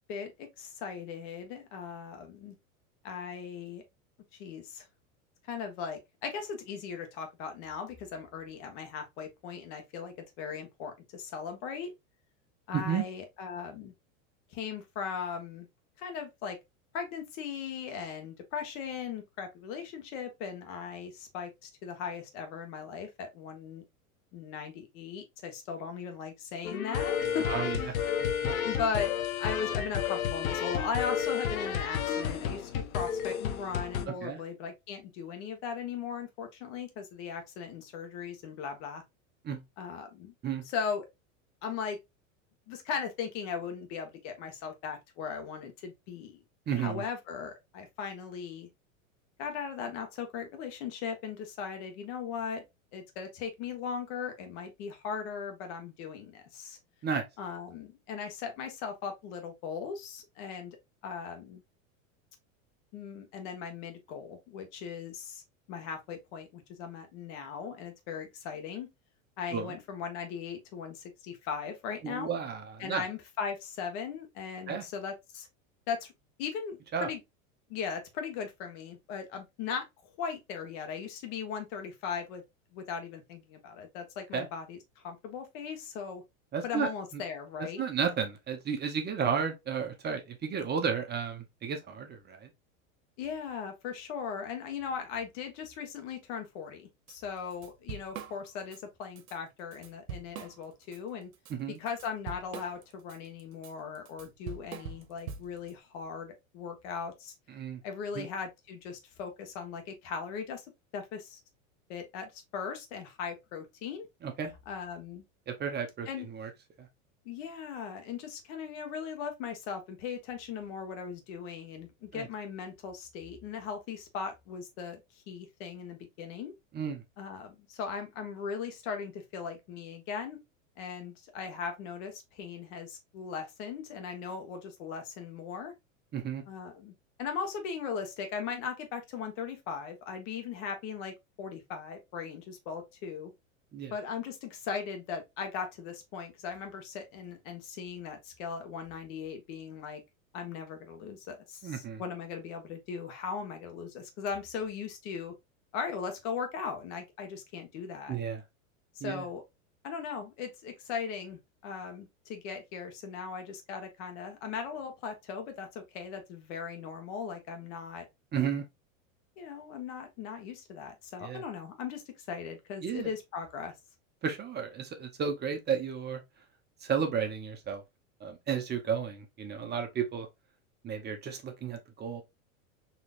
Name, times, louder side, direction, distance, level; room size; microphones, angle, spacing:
voice 1, 0.0-2.6 3.0-3.8 4.4-4.9 5.4-11.9 12.7-13.9 14.5-15.7 16.0-16.6 16.9-23.8 24.3-27.5 28.6-29.1 29.4-39.0 39.8-40.3 40.6-41.1 41.6-42.0 42.7-46.4 46.8-48.7 49.4-52.6 52.9-56.8 57.4-60.8 61.0-61.6 62.9-65.4 65.7-68.9 69.4-72.3 72.8-75.5 75.9-76.1 76.4-77.2 77.7-79.8 80.2-82.4 82.7-84.8 85.0-86.2 86.6-87.8 93.2-101.3 101.8-107.3 107.8-110.6 110.9-111.4 111.9-114.1 114.7-115.2 116.1-116.3 117.2-126.5 127.2-130.4 130.8-135.7 136.5-143.3 143.9-150.0 150.3-155.3 155.7-158.2 158.9-159.4 159.8-168.0 169.4-173.7, left 6 dB, 60° left, 1.4 m, -38 dB
voice 2, 12.7-13.0 27.2-28.6 34.1-34.4 39.4-39.6 40.4-40.6 46.7-47.0 57.0-57.2 69.5-69.8 72.0-73.0 74.7-74.9 76.9-77.1 84.3-84.5 86.5-87.2 87.6-92.5 101.5-101.8 107.5-107.8 108.1-108.3 114.2-114.5 115.5-116.5 116.8-116.9 122.1-122.3 126.7-127.0 136.1-136.4 143.7-143.9 151.6-152.0 158.1-158.4 159.0-159.3 168.3-168.6 171.2-171.4 172.8-173.1 174.2-176.2 176.8-177.8 178.2-180.3 180.8-182.2, right 7 dB, 25° right, 0.8 m, -33 dB
sound 1, 26.6-34.0, left 8 dB, 85° left, 0.8 m, -31 dB
Drum kit / Drum, 97.1-97.2 97.5-98.8 99.2-99.3 99.7-101.0 101.3-105.7, right 7 dB, 85° right, 0.8 m, -43 dB
4.2 x 3.1 x 2.4 m
hypercardioid pair, 110°, 41 cm